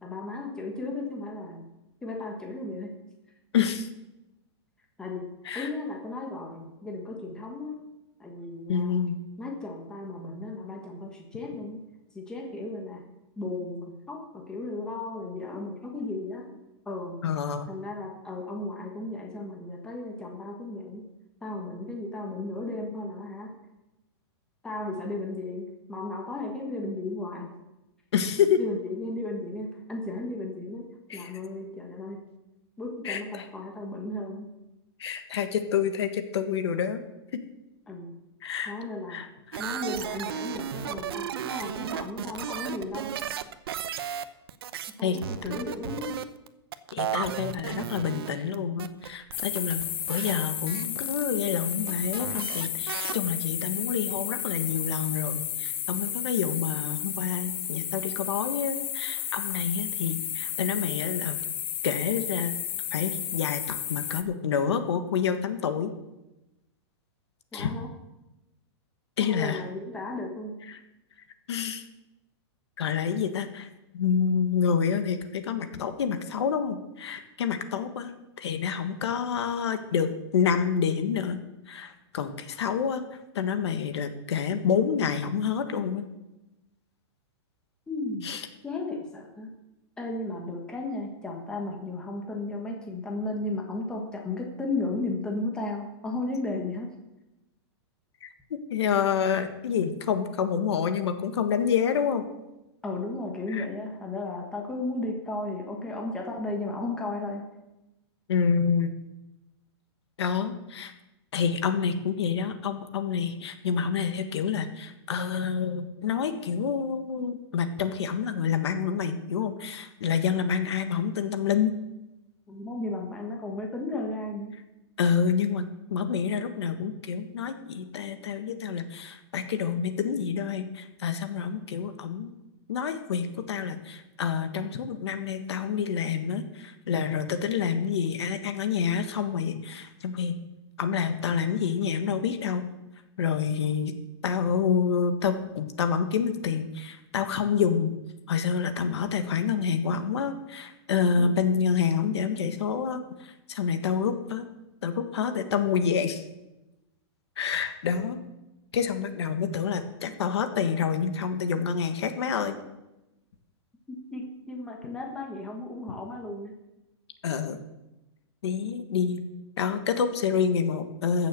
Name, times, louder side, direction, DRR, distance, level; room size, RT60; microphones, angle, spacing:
voice 1, 0.0-1.7 2.0-3.0 5.0-7.8 8.2-9.1 9.4-11.8 12.1-13.1 13.4-16.5 16.8-17.2 17.7-21.1 21.4-23.5 24.6-27.5 28.6-32.3 32.8-34.5 37.9-38.2 38.7-39.2 39.6-43.2 44.9-46.2 67.5-67.9 69.2-70.6 87.9-88.3 88.6-89.5 90.0-96.9 102.8-107.4 122.5-124.6 151.2-151.4 164.1-166.6, left 2 dB, 5° left, 0 dB, 1.2 m, -35 dB
voice 2, 3.5-3.9 5.5-5.7 8.7-9.1 17.2-17.7 28.1-28.6 31.1-31.3 33.0-33.5 35.0-37.0 38.4-38.7 39.1-39.3 39.5-39.6 45.0-45.6 46.9-61.4 61.8-62.5 62.9-65.9 67.5-67.7 69.2-69.6 70.7-70.8 71.5-71.8 72.8-73.7 73.9-81.4 81.7-83.0 83.3-86.1 88.2-88.4 98.2-98.3 98.7-102.2 103.5-103.6 108.3-108.9 110.2-110.9 111.3-121.7 125.0-132.3 132.7-140.3 140.8-142.6 143.2-143.9 144.2-147.9 148.3-154.5 154.8-156.2 157.4-158.2 158.7-162.5 167.2-167.6 168.4-169.2 169.6-171.3, left 7 dB, 75° left, 8 dB, 1.6 m, -28 dB
sound 1, 39.5-53.2, right 9 dB, 60° right, 0.8 m, -35 dB
sound 2, 49.3-64.2, left 11 dB, 55° left, 0.7 m, -33 dB
15.0 x 6.9 x 6.9 m, 0.96 s
supercardioid pair, 180°, 14 cm